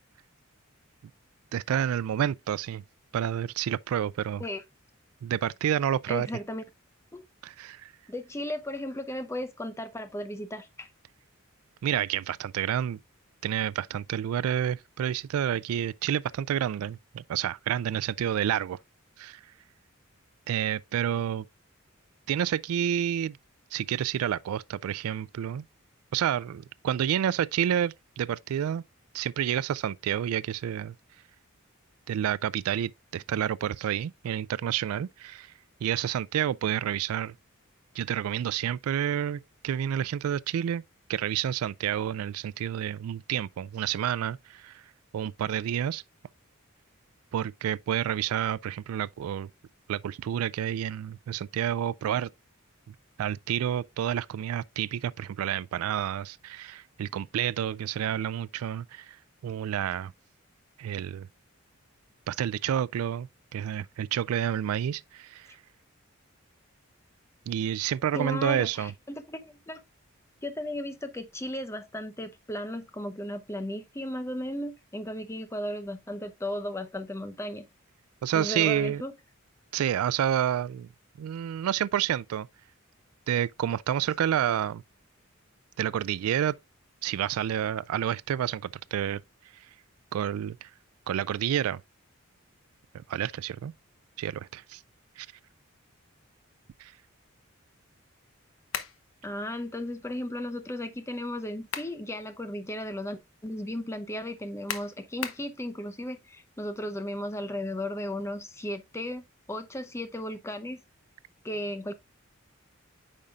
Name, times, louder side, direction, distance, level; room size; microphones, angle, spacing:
voice 1, 1.5-2.8 3.1-4.4 5.2-6.3 7.4-7.9 11.8-13.0 13.4-18.8 19.2-19.4 20.5-21.4 22.3-23.4 23.7-25.6 26.1-28.8 29.1-30.9 32.1-35.5 35.8-37.3 38.0-40.8 41.1-44.8 45.1-46.0 47.3-49.5 49.9-52.3 52.9-59.2 59.4-60.1 60.8-61.3 62.3-65.5 67.5-68.9 78.2-79.0 79.7-80.9 81.2-82.5 83.3-84.8 85.8-86.6 87.0-89.2 90.1-90.7 91.1-91.8 93.1-93.7 94.2-94.8 95.2-95.3 96.8-96.9, right 10 dB, 90° right, 0.3 m, -29 dB
voice 2, 6.1-6.6 7.1-7.2 8.1-10.9 68.1-69.8 70.4-77.7 78.3-79.1 99.2-110.8 111.4-111.9, left 1 dB, 15° left, 0.7 m, -35 dB
sound 1, 98.7-99.0 101.4-102.0 102.5-102.6 104.7-105.5, left 7 dB, 70° left, 0.9 m, -35 dB
8.7 x 5.5 x 2.3 m
head